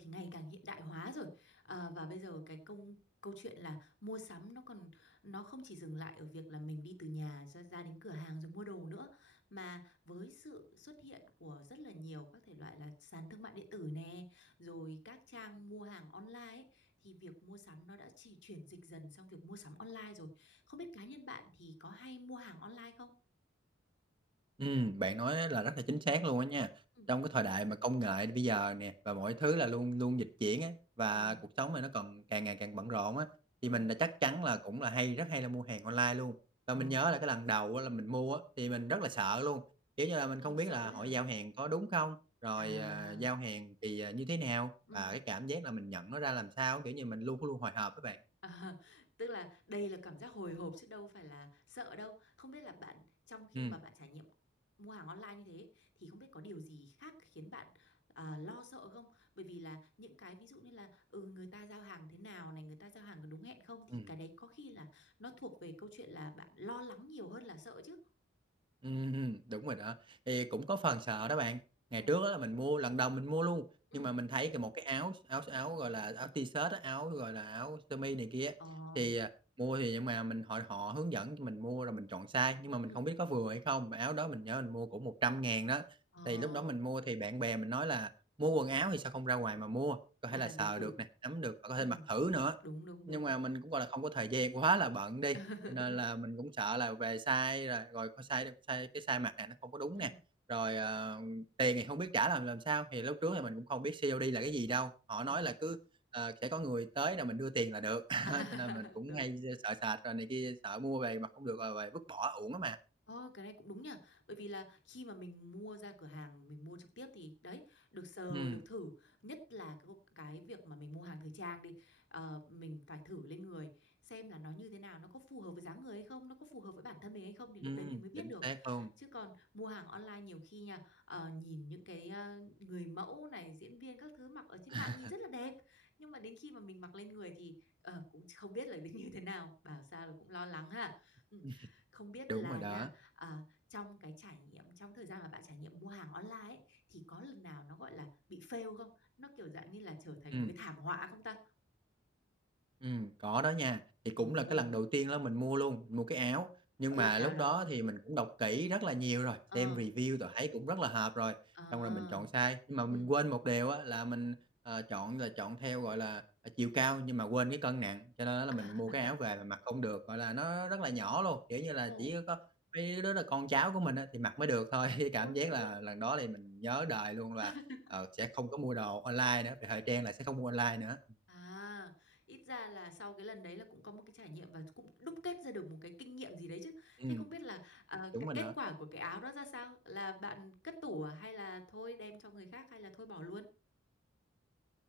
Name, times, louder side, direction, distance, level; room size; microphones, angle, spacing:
voice 1, 0.0-3.0 3.2-23.1 27.0-27.1 31.1-31.4 33.7-33.9 36.7-37.2 40.4-41.2 42.6-43.3 44.9-45.2 48.4-54.2 54.8-68.0 72.0-72.1 73.9-74.1 78.6-79.1 82.9-83.0 86.1-86.7 90.3-91.0 91.8-92.1 92.6-93.3 95.3-96.0 100.0-100.2 105.2-105.5 108.2-109.3 113.1-137.5 137.8-143.4 143.7-148.9 149.2-151.4 154.2-154.7 156.9-157.5 159.5-159.9 161.6-162.3 162.8-163.1 168.6-169.1 171.8-172.1 175.2-175.7 177.4-178.0 181.3-190.5 190.8-193.5, left 1 dB, 65° left, 2.7 m, -47 dB
voice 2, 24.6-26.7 27.1-33.3 33.6-36.3 36.7-39.6 40.0-42.2 42.4-48.2 53.5-53.8 63.9-64.1 68.8-71.6 71.9-73.7 73.9-78.6 78.9-79.3 79.6-85.8 86.2-88.1 88.4-92.6 93.1-95.4 95.7-100.1 100.5-105.8 106.1-112.8 118.3-118.6 127.6-128.9 134.7-135.1 141.4-141.7 142.3-142.9 150.3-150.5 152.8-156.5 156.8-161.4 161.7-164.4 164.6-166.2 166.6-172.4 172.7-177.5 177.9-181.0 187.0-187.3 188.1-188.5, right 3 dB, 25° right, 1.0 m, -36 dB
17.0 x 9.3 x 4.5 m
head